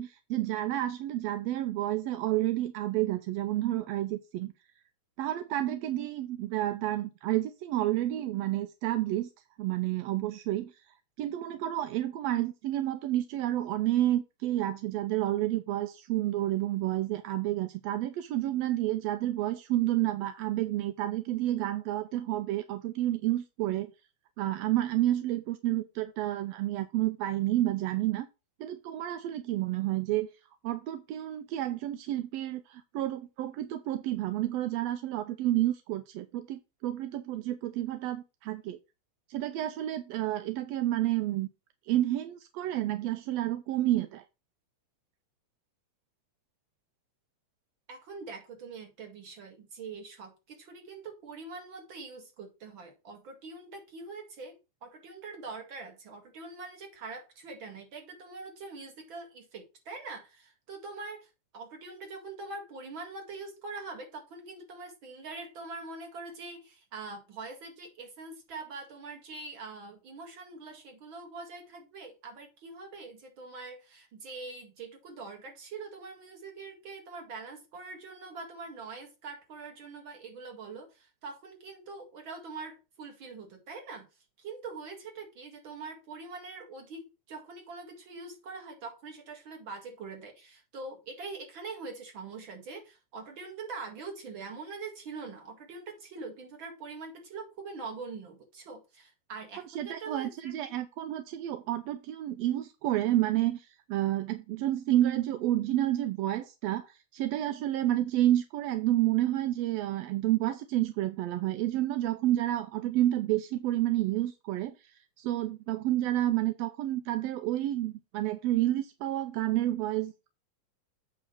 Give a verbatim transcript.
যে যারা আসলে যাদের ভয়েসে অলরেডি আবেগ আছে যেমন ধরো অরিজিৎ সিং। তাহলে তাদেরকে দিয়েই দা তার অরিজিৎ সিং অলরেডি মানে established মানে অবশ্যই। কিন্তু মনে করো এরকম অরিজিৎ সিং এর মতো নিশ্চয়ই আরো অনেকেই আছে যাদের অলরেডি ভয়েস সুন্দর এবং ভয়েসে আবেগ আছে। তাদেরকে সুযোগ না দিয়ে যাদের ভয়েস সুন্দর না বা আবেগ নেই তাদেরকে দিয়ে গান গাওয়াতে হবে অটোটিউন ইউজ করে। আহ, আমার আমি আসলে এই প্রশ্নের উত্তরটা আমি এখনো পাইনি বা জানি না। কিন্তু তোমার আসলে কি মনে হয় যে অটোটিউন কি একজন শিল্পীর প্র- প্রকৃত প্রতিভা, মনে করো যারা আসলে অটোটিউন ইউজ করছে প্রতি প্রকৃত প্র- যে প্রতিভাটা থাকে সেটা কি আসলে আহ, এটাকে মানে এনহেন্স করে নাকি আসলে আরো কমিয়ে দেয়? এখন দেখো তুমি একটা বিষয় যে সবকিছুরই কিন্তু পরিমাণ মতো ইউজ করতে হয়। অটোটিউনটা কি হয়েছে, অটোটিউনটার দরকার আছে। অটোটিউন মানে যে খারাপ কিছু এটা না, এটা একটা তোমার হচ্ছে মিউজিক্যাল ইফেক্ট, তাই না? তো তোমার অটোটিউনটা যখন তোমার পরিমাণ মতো ইউজ করা হবে তখন কিন্তু তোমার সিঙ্গারের তোমার মনে করো যে ভয়েসের যে এসেন্সটা বা তোমার যে ইমোশনগুলো সেগুলোও বজায় থাকবে। আবার কি হবে যে তোমার যে যেটুকু দরকার ছিল তোমার মিউজিকেরকে তোমার ব্যালেন্স করার জন্য বা তোমার নয়েজ কাট করার জন্য বা এগুলো বলো, তখন কিন্তু ওটাও তোমার ফুলফিল হতো, তাই না? কিন্তু হয়েছেটা কি যে তোমার পরিমাণের অধিক যখনই কোনো কিছু ইউজ করা হয় তখনই সেটা আসলে বাজে করে দেয়। তো এটাই এখানেই হয়েছে সমস্যা যে অটোটিউন কিন্তু আগেও ছিল, এমন না যে ছিল না, অটোটিউনটা ছিল কিন্তু ওটার পরিমাণটা ছিল খুবই নগণ্য, বুঝছো? আর এখন এখন সেটাই যেটা হয়েছে হয়েছে, যে এখন হচ্ছে কি অটো টিউন ইউজ করে মানে আহ, একজন সিঙ্গারের যে অরিজিনাল যে ভয়েসটা সেটাই আসলে মানে চেঞ্জ করে একদম মনে হয় যে আহ, একদম ভয়েসটা চেঞ্জ করে ফেলা হয়। এজন্য যখন যারা অটো টিউনটা বেশি পরিমাণে ইউজ করে সো তখন যারা মানে তখন তাদের ওই মানে একটা রিলিজ পাওয়া গানের ভয়েস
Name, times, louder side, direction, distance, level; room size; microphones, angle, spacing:
voice 1, 0.0-4.5 5.2-9.3 9.6-10.7 11.2-23.9 24.4-28.3 28.6-30.3 30.6-38.8 39.3-41.5 41.9-44.2 99.8-114.7 115.2-120.3, right 14 dB, 80° right, 1.6 m, -30 dB
voice 2, 47.9-84.1 84.4-100.7, right 4 dB, 45° right, 2.7 m, -43 dB
8.5 x 3.7 x 6.8 m
omnidirectional pair, 3.3 m